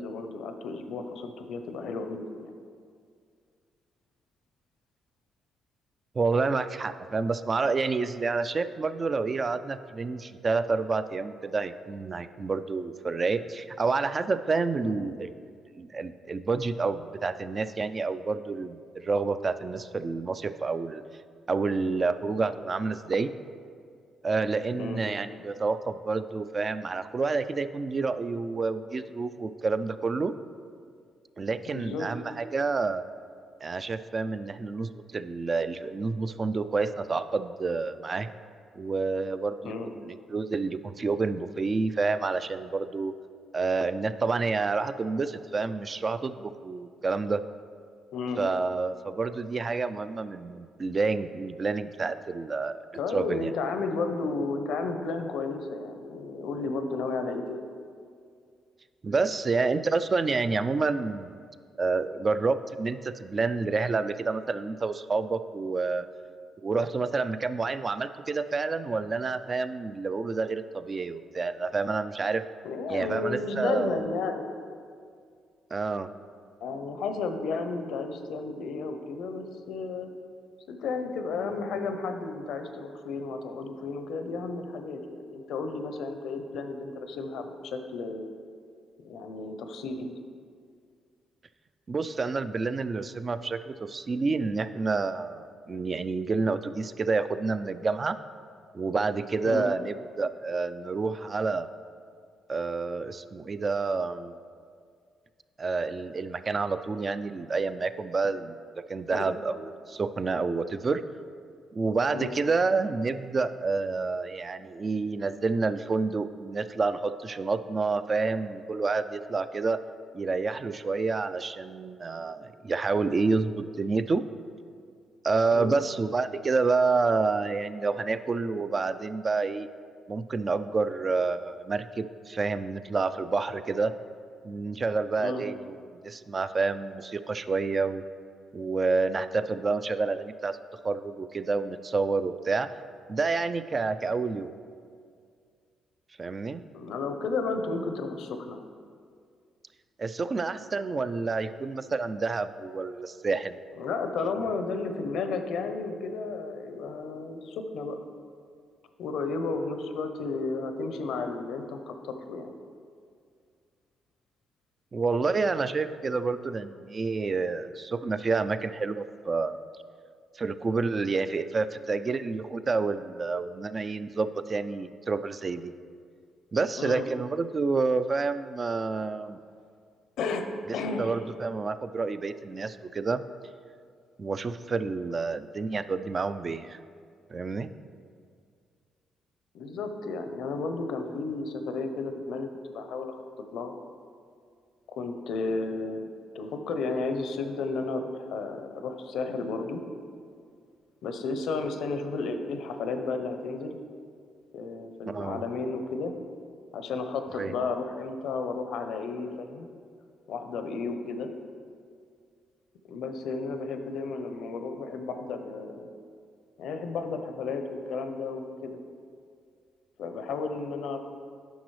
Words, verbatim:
برضه قعدتوا اسبوع فصلتوا فيها تبقى حلوه جدا يعني. والله معاك حق فاهم، بس مع يعني إز- انا شايف برضو لو ايه لو قعدنا في رينج تلات اربع ايام كده هيكون هيكون برضو في الرايق، او على حسب فاهم ال- ال- ال- البادجت او بتاعت الناس يعني، او برضو ال- الرغبه بتاعت الناس في المصيف او ال- او الخروج هتكون عامله ازاي. آه لان امم يعني بيتوقف برضو فاهم على كل واحد، اكيد هيكون ليه رايه وليه ظروفه والكلام ده كله. لكن اهم بالظبط. حاجه يعني انا شايف فاهم ان احنا نظبط ال... ال- نظبط فندق كويس نتعاقد آه، معاه، وبرضه يكون امم انكلوز اللي يكون فيه اوبن بوفيه فاهم، علشان برضه آه الناس طبعا هي راح تنبسط فاهم، مش راح تطبخ والكلام ده. ف... امم فبرضه دي حاجة مهمة من البلاننج البلاننج بتاعت ال- الترافل طيب انت يعني. عامل برضه انت عامل بلان كويسه يعني، قول لي برضه ناوي على ايه كده. بس يعني انت اصلا يعني عموما آه، جربت ان انت تبلان رحلة قبل كده مثلا انت واصحابك و... ورحتوا مثلا مكان معين وعملتوا كده فعلا، ولا انا فاهم اللي بقوله ده غير الطبيعي وبتاع، انا فاهم انا مش عارف يعني فاهم انا يعني مش لسه. دايما يعني، اه يعني حسب يعني انت عايز تعمل ايه او كده، بس بس انت يعني تبقى اهم حاجه محدد انت عايز تروح فين وهتقعدوا فين وكده، دي اهم الحاجات يعني. انت قول لي مثلا انت ايه البلان اللي انت راسمها بشكل يعني تفصيلي مثلا. بص انا البلان اللي رسمها بشكل تفصيلي ان احنا يعني يجي لنا اتوبيس كده ياخدنا من الجامعة، وبعد كده امم نبدأ آه، نروح على آه، اسمه ايه ده آه، ال- المكان على طول يعني ايا ما يكن بقى، اذا كان دهب او سخنة او وات ايفر. وبعد امم كده نبدأ آه يعني ايه ينزلنا الفندق، نطلع نحط شنطنا فاهم، كل واحد يطلع كده يريح له شوية علشان آه يحاول ايه يظبط دنيته. آه بس امم وبعد كده بقى يعني لو هناكل وبعدين بقى ايه ممكن نأجر آه مركب فاهم، نطلع في البحر كده، نشغل بقى أغاني امم ونسمع فاهم موسيقى شوية و... ونحتفل بقى ونشغل أغاني بتاعة التخرج وكده ونتصور وبتاع. ده يعني ك... كأول يوم فاهمني. لو كده بقى انتوا ممكن تروحوا السخنه. السخنة أحسن ولا يكون مثلا دهب ولا الساحل؟ لا طالما ده اللي في دماغك يعني وكده، يبقى السخنه بقى قريبه وفي نفس الوقت هتمشي مع اللي انت مخطط له يعني. والله أنا شايف كده برضو، لأن إيه السخنة فيها أماكن حلوة في في ركوب ال... يعني في, في في تأجير اليخوت أو ال... أو إن أنا إيه نظبط يعني ترابل زي دي. بس لكن امم برضو فاهم آه، لسه برضو فاهم أنا هاخد رأي بقية الناس وكده، وأشوف ال- الدنيا هتودي معاهم بإيه فاهمني. بالظبط يعني. انا برضو كان في سفريه كده في دماغي كنت بحاول اخطط لها. كنت كنت بفكر يعني عايز الصيف ده ان انا اروح اروح الساحل برضو، بس لسه بقى مستني اشوف ال- ايه الحفلات بقى اللي هتنزل آه، في اه العالمين وكده، عشان اخطط أيوة. بقى اروح امتى واروح على ايه فاهم، واحضر ايه وكده. بس انا بحب دايما لما بروح بحب احضر يعني بحب احضر حفلات والكلام ده وكده، فبحاول ان انا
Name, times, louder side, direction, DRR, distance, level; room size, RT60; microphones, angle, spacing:
voice 1, 0.0-2.5 14.8-15.1 24.8-25.0 31.7-32.1 39.6-39.9 48.1-48.4 52.9-57.6 72.6-74.5 76.6-80.1 80.7-88.3 89.0-90.1 99.4-99.7 109.1-109.2 112.1-112.3 125.5-125.7 135.2-135.4 146.7-148.6 153.7-158.0 159.0-162.5 176.8-177.1 180.2-180.5 180.7-181.1 189.5-193.2 193.5-193.7 194.9-196.1 196.3-199.8 201.0-203.8 204.5-206.1 206.7-209.7 210.3-211.3 212.9-215.9 216.6-218.8 220.0-221.1, left 4 dB, 80° left, 7 dB, 0.6 m, -33 dB
voice 2, 6.2-15.3 15.8-21.0 21.5-23.3 24.2-30.3 31.4-33.0 33.6-38.3 38.8-39.7 40.0-43.1 43.5-47.4 48.4-52.8 53.1-53.5 59.0-61.3 61.8-66.1 66.6-72.5 72.9-74.0 75.7-76.1 91.9-98.2 98.7-101.7 102.5-104.4 105.6-111.0 111.7-119.8 120.1-124.2 125.2-129.7 130.1-133.9 134.4-138.0 138.5-140.6 140.8-142.7 143.1-144.5 146.2-146.6 150.0-153.6 164.9-169.6 170.4-175.7 176.5-179.4 181.0-183.2 184.2-186.8 187.3-187.7 205.1-205.4 207.4-207.5, right 4 dB, 35° right, 12 dB, 0.3 m, -29 dB
10.0 x 6.0 x 3.2 m, 2.2 s
cardioid pair, 90°, 0 cm